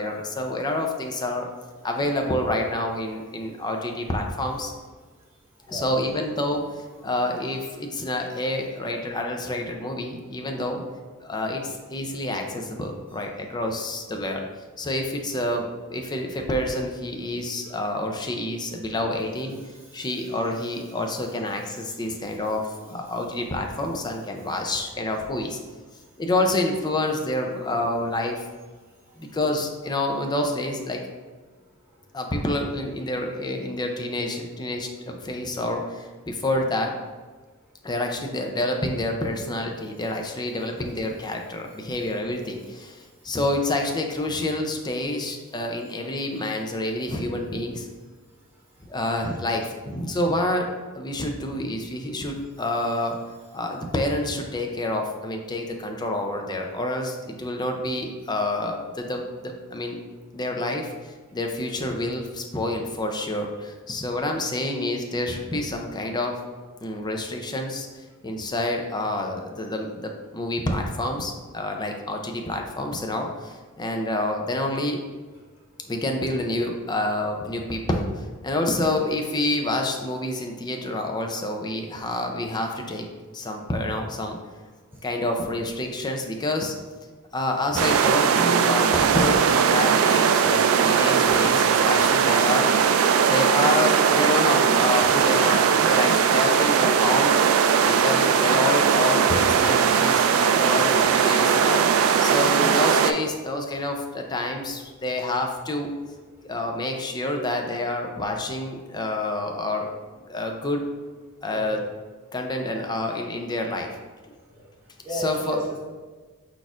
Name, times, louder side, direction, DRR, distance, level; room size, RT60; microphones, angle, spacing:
voice 1, 0.0-1.5 1.8-4.7 5.7-10.8 11.2-14.4 14.8-19.6 19.9-25.6 26.2-28.4 29.2-31.0 32.1-36.9 37.8-47.9 48.9-50.7 51.0-53.2 53.5-60.0 60.3-66.4 66.8-75.0 75.9-83.1 83.3-84.4 85.0-86.7 87.3-92.7 93.3-97.3 97.8-105.9 106.5-109.9 110.3-110.8 111.4-111.8 112.3-114.0 115.1-115.6, left 1 dB, 20° left, 3 dB, 0.4 m, -28 dB
sound 1, 87.8-103.1, right 7 dB, 75° right, 0.3 m, -19 dB
sound 2, 88.4-91.7, right 1 dB, 55° right, 0.8 m, -37 dB
voice 2, 115.0-115.8, right 1 dB, 10° right, -10 dB, 1.5 m, -32 dB
4.7 x 4.2 x 2.4 m, 1.3 s
head